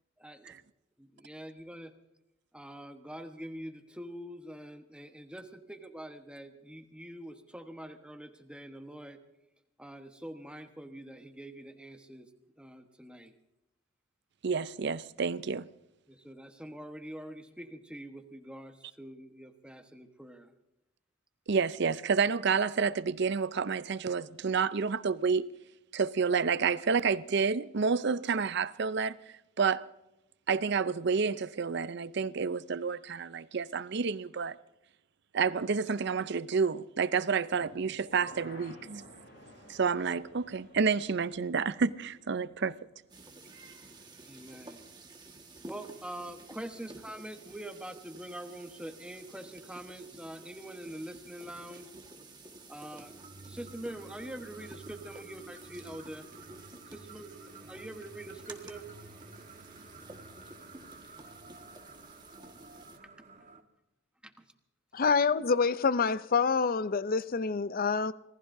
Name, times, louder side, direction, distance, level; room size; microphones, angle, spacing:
voice 1, 0.2-0.5 1.0-1.9 2.5-9.2 9.8-12.3 12.6-13.3 16.1-20.5 44.3-44.8 45.6-51.9 52.7-53.1 53.4-56.3 56.9-58.8 64.2-64.5, right 1 dB, 5° right, 1.2 m, -44 dB
voice 2, 14.4-15.6 21.5-25.5 25.9-29.1 29.6-29.9 30.5-34.6 35.3-39.0 39.7-42.7, right 5 dB, 60° right, 0.6 m, -29 dB
sound 1, 37.5-43.5 43.8-43.9, equal, 75° left, 7.0 m, -54 dB
sound 2, 43.1-63.0, right 2 dB, 20° right, 1.6 m, -52 dB
sound 3, 53.0-63.6, right 3 dB, 40° right, 1.5 m, -52 dB
voice 3, 64.9-68.1, left 5 dB, 45° left, 0.5 m, -27 dB
26.0 x 19.0 x 2.7 m
head